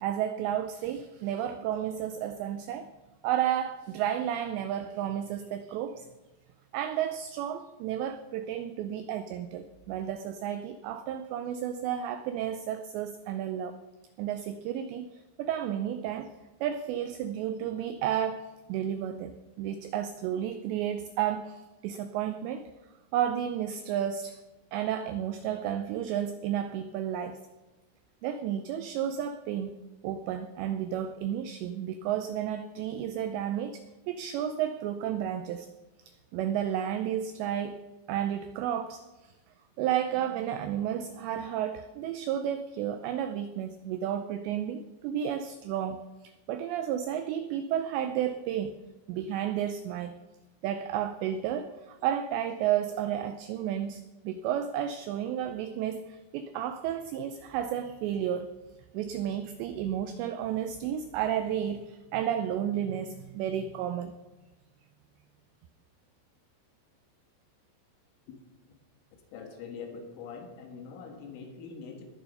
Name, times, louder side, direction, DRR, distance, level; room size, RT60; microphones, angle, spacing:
voice 1, 0.0-2.9 3.2-6.1 6.7-13.8 14.2-16.3 16.6-22.7 23.1-24.4 24.7-27.4 28.2-29.8 30.0-35.7 36.3-37.8 38.1-39.3 39.8-48.8 49.1-50.2 50.6-58.5 58.9-64.1, right 10 dB, 85° right, 9 dB, 2.5 m, -32 dB
voice 2, 69.3-72.0, left 5 dB, 75° left, 3 dB, 4.1 m, -43 dB
20.0 x 7.1 x 5.5 m, 1.1 s
omnidirectional pair, 5.7 m